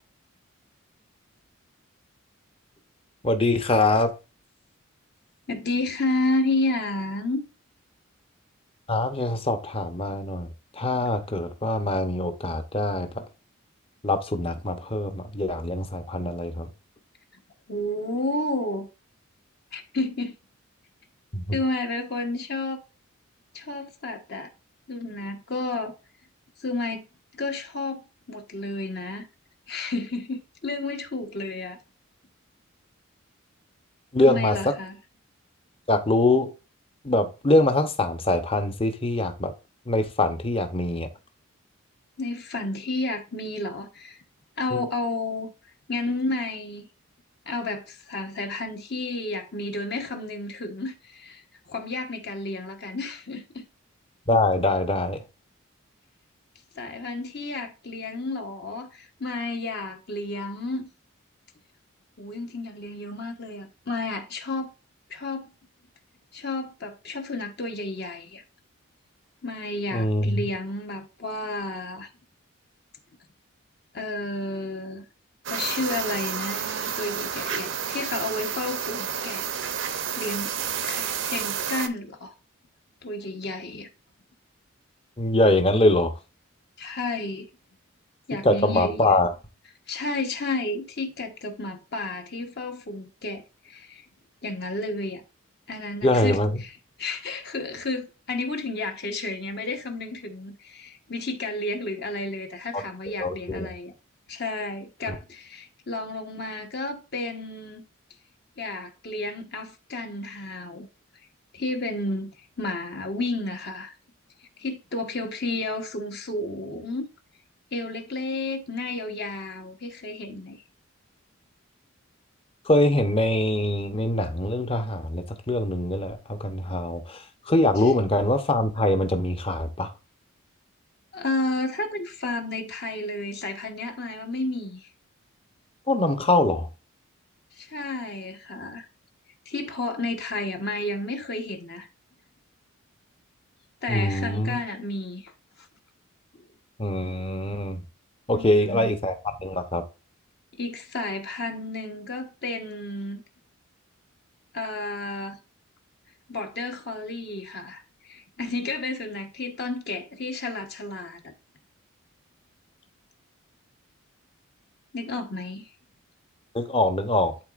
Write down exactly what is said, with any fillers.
สวัสดีครับสวัสดีค่ะพี่หยางครับอยากจะสอบถามมาหน่อยถ้าเกิดว่ามามีโอกาสได้แบบรับสุนัขมาเพิ่มอะอยากเลี้ยงสายพันธุ์อะไรครับโอ้คือมายเป็นคนชอบชอบสัตว์อะสุนัขก็คือมายก็ชอบหมดเลยนะเลือกไม่ถูกเลยอะเลืทำไมอกมาสักล่ะคะอยากรู้แบบเลือกมาสักสามสายพันธุ์ซิที่อยากแบบในฝันที่อยากมีอ่ะในฝันที่อยากมีเหรอเอาอืมเอางั้นมายเอาแบบสามสายพันธุ์ที่อยากมีโดยไม่คำนึงถึงความยากในการเลี้ยงแล้วกัน ได้ได้ได้สายพันธุ์ที่อยากเลี้ยงเหรอมาอยากเลี้ยงโอ้ยจริงๆอยากเลี้ยงเยอะมากเลยอะมาอะชอบชอบชอบแบบชอบสุนัขตัวใหญ่ๆอะมาอยาอืกเลี้ยมงแบบว่าเออเขาชื่ออะไรนะตัวใหญ่ๆอะที่เขาเอาไว้เฝ้าฝูงแกะเลี้ยงเพนกวินเหรอตัวใหญ่ๆอะใหญ่อย่างนั้นเลยเหรอใช่อยากที่กัดกับหเลี้ยงใหมาป่าญ่ๆ ใช่ใช่ที่กัดกับหมาป่าที่เฝ้าฝูงแกะอย่างนั้นเลยอ่ะอันนั้นใหญ่อ่ะคือ มัน คือคืออันนี้พูดถึงอยากเฉยๆเนี่ยไม่ได้คำนึงถึงวิธีการเลี้ยงหรืออะไรเลยแต่ถ้าโอเคถามว่าอยากโอเคเลี้ยงอะไรอ่ะใช่กับลองลงมาก็เป็นอยากเลี้ยงอัฟกันฮาวที่เป็นหมาวิ่งอะค่ะที่ตัวเพรียวๆสูงๆเอวเล็กๆหน้ายาวๆพี่เคยเห็นไหม เคยเห็นในในหนังเรื่องทหารในสักเรื่องหนึ่งนี่แหละเอากันฮาวคืออยากรู้เหมือนกันว่าฟาร์มไทยมันจะมีขายปะเอ่อถ้าเป็นฟาร์มในไทยเลยสายพันธุ์เนี้ยหมายว่าไม่มีต้องนำเข้าเหรอใช่ค่ะที่เพาะในไทยอ่ะมายยังไม่เคยเห็นนะแต่อืคังก้าน่ะมมีอืมโออืเคอะไรอีกสามยพันธุ์หนึ่งล่ะครับอีกสายพันธุ์หนึ่งก็เป็นเอ่อ Border Collie ค่ะอันนี้ก็เป็นสุนัขที่ต้อนแกะที่ฉลาดฉลาดอะนึกออกไหมนึกออกนึกออก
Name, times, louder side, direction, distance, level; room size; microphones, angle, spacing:
voice 1, 3.2-4.1 8.9-13.1 14.0-16.7 21.3-21.6 34.1-34.7 35.9-36.5 37.0-39.5 39.9-41.1 44.7-44.8 54.3-55.2 69.9-70.5 85.2-86.1 88.4-89.3 96.0-96.6 102.7-103.7 105.1-105.2 122.7-129.9 135.9-136.7 143.9-144.6 146.8-147.8 148.3-149.8 166.5-167.3, left 1 dB, 25° left, 0.7 m, -23 dB
voice 2, 5.5-7.5 17.7-18.9 19.7-20.3 21.5-22.8 23.5-24.5 24.9-25.9 26.6-27.0 27.3-28.0 28.3-29.3 29.7-31.8 34.2-34.9 42.2-44.2 44.6-45.5 45.9-46.8 47.5-53.6 56.8-60.9 62.2-64.7 65.1-65.5 66.3-68.4 69.4-72.1 73.9-75.0 75.5-80.5 80.8-82.3 83.0-83.9 86.8-87.5 88.3-89.1 89.9-94.1 94.4-95.2 95.7-96.7 97.0-103.9 104.3-107.8 108.6-110.9 111.5-112.3 112.6-113.9 114.6-117.1 117.7-120.6 127.8-127.9 131.1-134.9 137.5-138.9 139.5-141.9 143.8-145.3 148.3-148.9 150.6-153.2 154.5-155.4 156.3-161.3 164.9-165.7, left 2 dB, 50° left, 1.1 m, -31 dB
sound 1, 75.4-81.9, right 8 dB, 60° right, 0.6 m, -30 dB
11.5 x 3.9 x 2.4 m
head